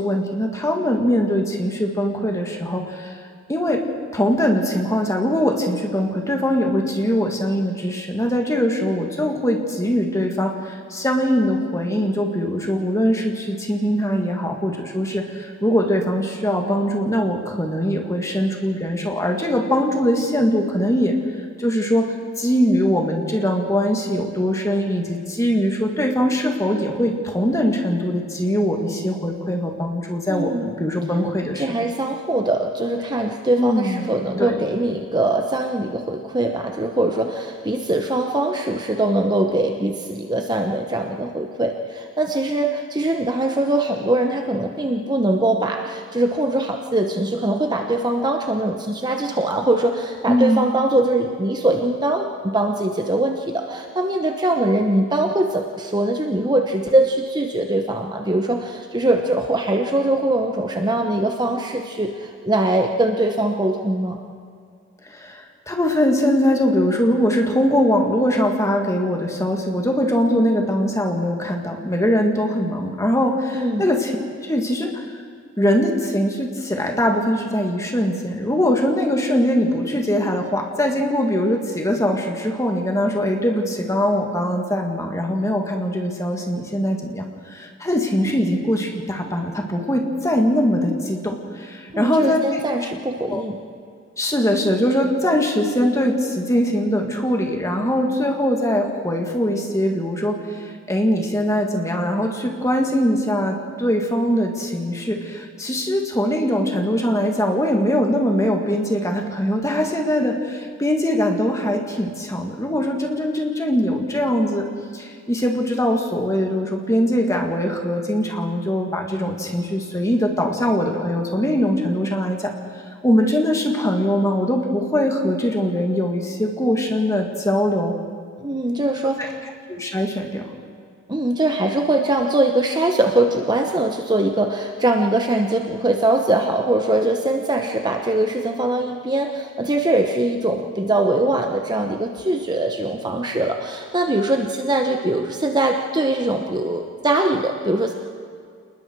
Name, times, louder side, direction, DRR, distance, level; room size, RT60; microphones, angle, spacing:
voice 1, 0.0-3.2 3.5-3.8 4.1-21.1 21.6-30.5 30.8-31.7 33.6-34.1 34.4-34.6 50.3-50.6 65.1-74.2 74.4-75.0 75.6-92.6 93.3-93.4 94.2-114.7 114.9-122.5 123.0-127.9 129.7-130.5, equal, 15° left, 2 dB, 2.1 m, -21 dB
voice 2, 30.3-30.8 31.6-64.2 73.5-73.9 91.9-93.6 128.4-129.4 131.1-147.9, right 1 dB, 20° right, 3 dB, 1.0 m, -22 dB
28.5 x 20.0 x 4.7 m, 2.2 s
head